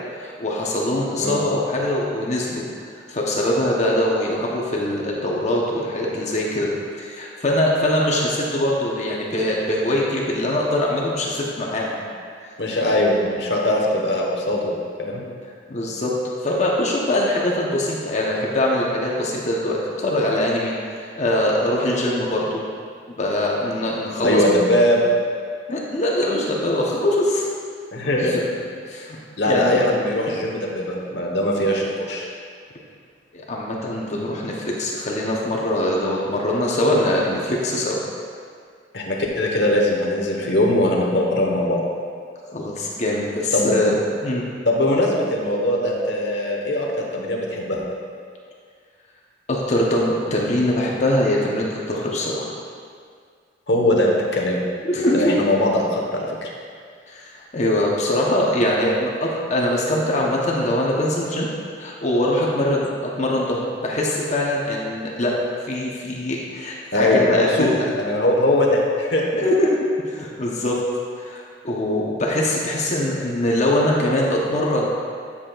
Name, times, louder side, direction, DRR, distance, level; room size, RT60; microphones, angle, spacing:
voice 1, 0.1-2.7 3.1-6.7 7.0-12.0 15.7-16.1 16.4-22.6 23.1-24.6 25.7-27.4 28.2-28.5 28.9-29.2 29.5-29.9 33.3-38.0 42.5-44.4 49.5-52.5 54.8-55.3 57.1-61.5 61.8-62.9 63.2-65.3 65.7-67.9 69.4-69.8 70.1-70.8 71.2-74.9, left 1 dB, 40° left, -3 dB, 0.9 m, -22 dB
voice 2, 12.6-15.2 24.2-25.1 27.9-28.4 28.9-29.0 29.4-32.3 38.9-41.8 43.5-43.8 44.6-46.9 47.1-47.9 53.7-54.6 55.1-56.5 66.9-67.7 68.0-69.2, left 1 dB, 80° left, -1 dB, 1.2 m, -21 dB
10.0 x 7.2 x 2.4 m, 2.1 s
head